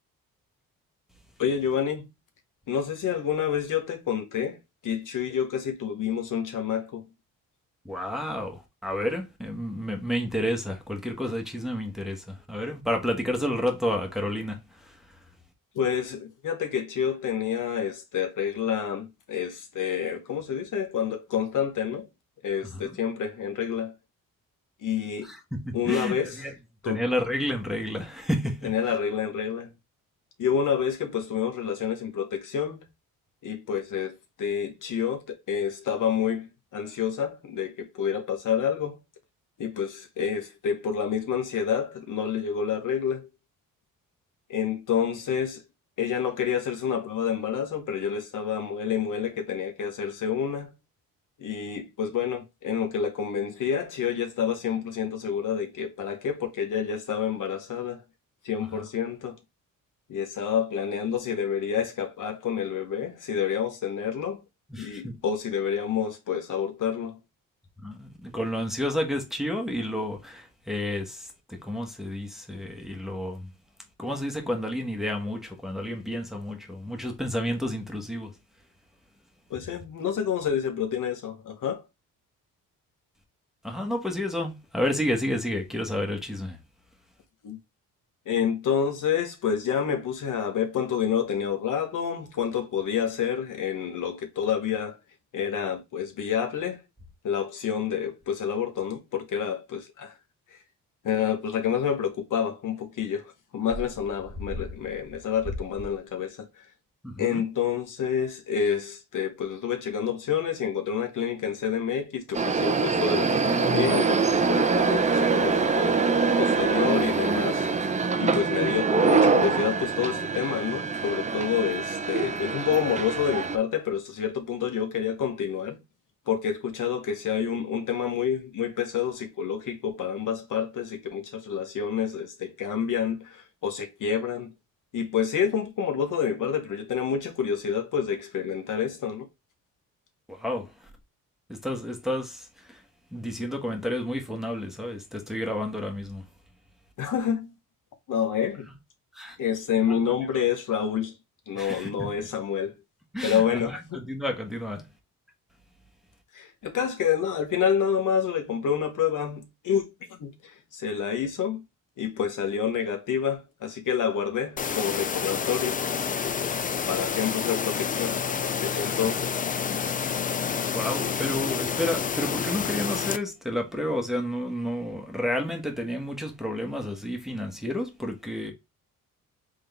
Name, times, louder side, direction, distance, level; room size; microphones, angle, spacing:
voice 1, 1.4-2.0 2.7-4.6 4.8-7.0 15.7-22.1 22.4-23.9 24.8-25.3 25.7-26.4 26.8-27.0 28.6-29.7 30.4-32.8 33.4-39.0 39.6-43.3 44.5-45.6 46.0-50.7 51.4-58.0 58.4-59.4 60.1-64.4 64.8-67.2 79.5-81.8 87.4-87.6 88.3-95.0 95.3-96.8 97.2-100.1 101.0-106.5 107.2-114.2 114.5-117.7 118.2-125.8 126.3-134.5 134.9-139.3 147.0-147.5 148.1-148.7 149.4-151.1 151.5-152.7 153.2-154.0 156.3-161.6 162.0-165.8 166.9-169.4, left 8 dB, 65° left, 1.1 m, -28 dB
voice 2, 7.8-15.0 22.7-23.0 25.2-26.5 26.8-28.9 58.7-58.8 64.7-65.2 67.8-73.5 74.0-78.4 83.6-86.6 107.0-107.4 140.3-140.9 141.5-142.8 143.1-146.2 148.7-148.8 149.1-149.4 149.9-150.0 150.3-150.5 151.5-152.1 153.1-154.9 168.7-168.9 170.7-178.5, left 1 dB, ahead, 1.2 m, -31 dB
sound 1, 112.3-123.6, right 4 dB, 20° right, 0.6 m, -24 dB
sound 2, 164.6-173.2, left 7 dB, 25° left, 0.3 m, -29 dB
3.7 x 3.7 x 3.5 m
cardioid pair, 90°, 34 cm